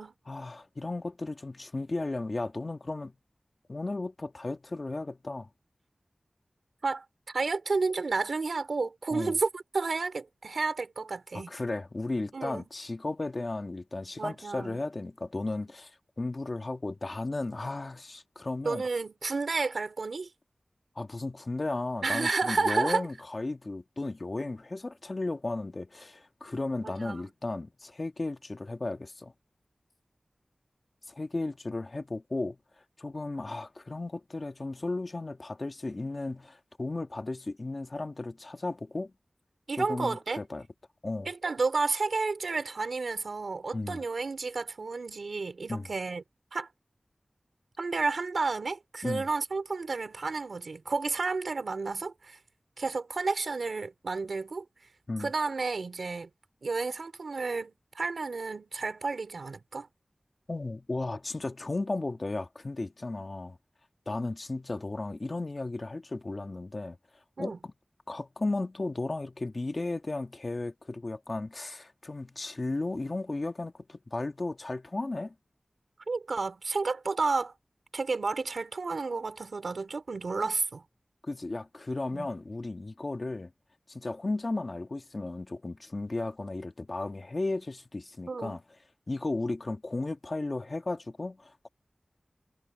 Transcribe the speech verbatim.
아, 이런 것들을 좀 준비하려면, 야, 너는 그러면 오늘부터 다이어트를 해야겠다. 아, 다이어트는 좀 나중에 하고 어. 공부부터 해야겠, 해야 될 것 같아. 아, 그래. 우리 일단 응, 직업에 대한 일단 시간 투자를 맞아. 해야 되니까 너는 공부를 하고 나는, 아, 씨, 그러면, 너는 군대에 갈 거니? 아, 무슨 군대야. 나는 지금 여행 가이드 또는 여행 회사를 차리려고 하는데, 그러면 나는 맞아. 일단 세계 일주를 해봐야겠어. 세계 일주를 해보고 조금, 아, 그런 것들에 좀 솔루션을 받을 수 있는, 도움을 받을 수 있는 사람들을 찾아보고 이런 거 조금 어때? 그래봐야겠다. 어, 일단 너가 세계 일주를 다니면서 어떤 음, 여행지가 좋은지 음, 이렇게 파- 판별한 다음에 음. 그런 상품들을 파는 거지. 거기 사람들을 만나서 계속 커넥션을 만들고, 그 음. 다음에 이제 여행 상품을 팔면은 잘 팔리지 않을까? 어, 와, 진짜 좋은 방법이다. 야, 근데 있잖아. 나는 진짜 너랑 이런 이야기를 할 줄 몰랐는데, 어, 응. 그- 가끔은 또 너랑 이렇게 미래에 대한 계획, 그리고 약간 좀 진로? 이런 거 이야기하니까 또 말도 잘 통하네? 그러니까 생각보다 되게 말이 잘 통하는 것 같아서 나도 조금 놀랐어. 그지? 야, 음. 그러면 우리 이거를 진짜 혼자만 알고 있으면 조금 준비하거나 이럴 때 마음이 해이해질 수도 응. 있으니까, 이거 우리 그럼 공유 파일로 해가지고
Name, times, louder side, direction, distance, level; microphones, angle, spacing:
voice 1, 0.3-3.1 3.7-5.5 9.1-9.3 11.3-15.9 16.2-18.8 20.9-29.3 31.1-32.6 33.0-39.1 39.8-40.6 41.0-41.3 43.7-44.0 45.7-45.9 49.0-49.3 55.1-55.3 60.5-63.6 64.1-67.0 67.4-67.7 68.1-75.3 81.2-83.5 83.9-88.6 89.1-91.7, left 2 dB, 50° left, 1.5 m, -35 dB
voice 2, 6.8-11.5 12.3-12.7 14.2-14.8 18.6-20.3 22.0-23.1 26.8-27.3 39.7-40.4 41.2-46.2 46.5-46.7 47.8-52.4 52.8-54.6 55.2-56.3 56.6-59.9 67.4-67.6 76.1-77.5 77.9-80.8 82.1-82.3 88.3-88.6, right 4 dB, 90° right, 3.2 m, -31 dB
wide cardioid pair, 50°, 0 cm